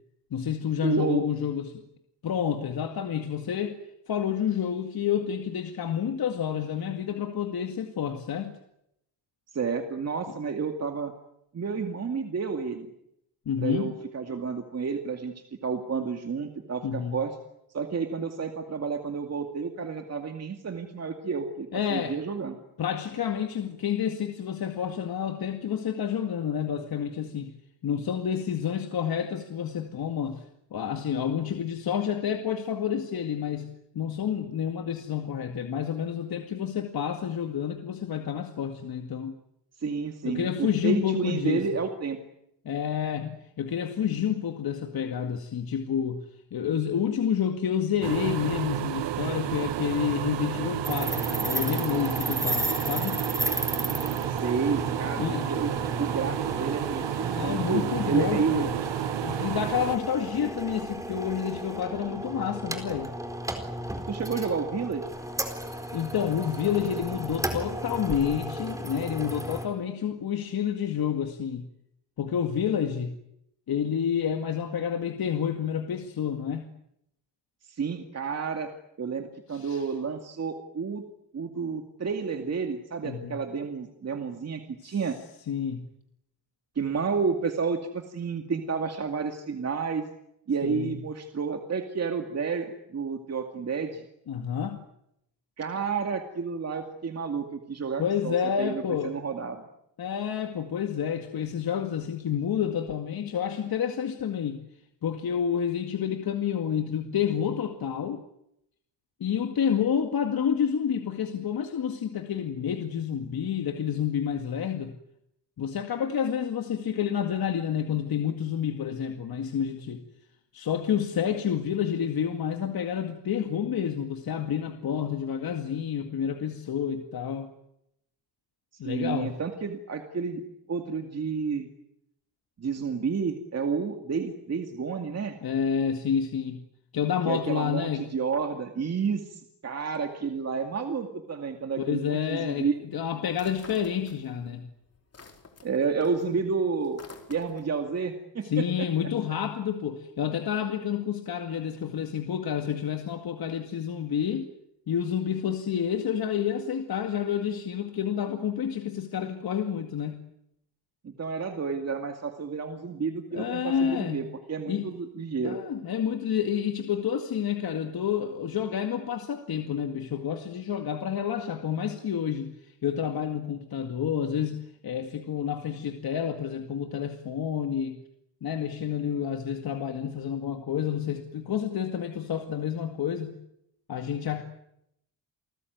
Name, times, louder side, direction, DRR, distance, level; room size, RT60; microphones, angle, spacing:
voice 1, 0.3-1.7 2.2-3.8 4.1-8.6 13.5-13.9 16.8-17.2 21.7-22.2 22.8-27.5 27.8-30.4 30.7-39.4 40.2-41.6 42.7-46.2 46.5-53.2 55.2-55.5 57.4-58.7 59.2-63.1 65.9-71.7 72.2-73.2 73.7-76.7 79.5-79.8 83.0-83.4 84.8-85.0 85.5-85.9 90.6-91.0 94.3-94.8 98.0-99.1 100.0-104.6 105.0-108.2 109.2-114.9 115.6-120.0 120.5-127.5 128.8-129.4 135.4-136.6 136.9-138.1 141.8-144.6 148.4-154.5 154.9-160.2 163.3-164.3 164.7-164.9 165.4-178.0 178.4-183.4 183.9-184.4, left 8 dB, 55° left, 5 dB, 2.2 m, -29 dB
voice 2, 0.8-1.2 9.5-11.1 11.5-12.9 13.6-15.3 15.6-17.4 17.7-22.6 39.8-42.2 54.3-55.7 56.0-58.7 64.1-65.2 77.6-78.7 79.0-81.1 81.3-85.2 86.8-90.1 90.5-94.0 95.6-99.7 128.8-130.4 130.7-131.7 132.6-135.4 137.3-142.7 145.6-147.0 147.3-148.6 161.0-165.6, right 5 dB, 35° right, 5 dB, 2.3 m, -30 dB
sound 1, 48.0-60.0, right 13 dB, 75° right, 1.1 m, -31 dB
sound 2, 50.8-69.7, right 1 dB, 5° right, 4.2 m, -34 dB
sound 3, 143.3-144.6 144.9-147.8, left 4 dB, 35° left, 4.5 m, -50 dB
29.5 x 20.0 x 9.4 m, 0.79 s
cardioid pair, 145°, 43 cm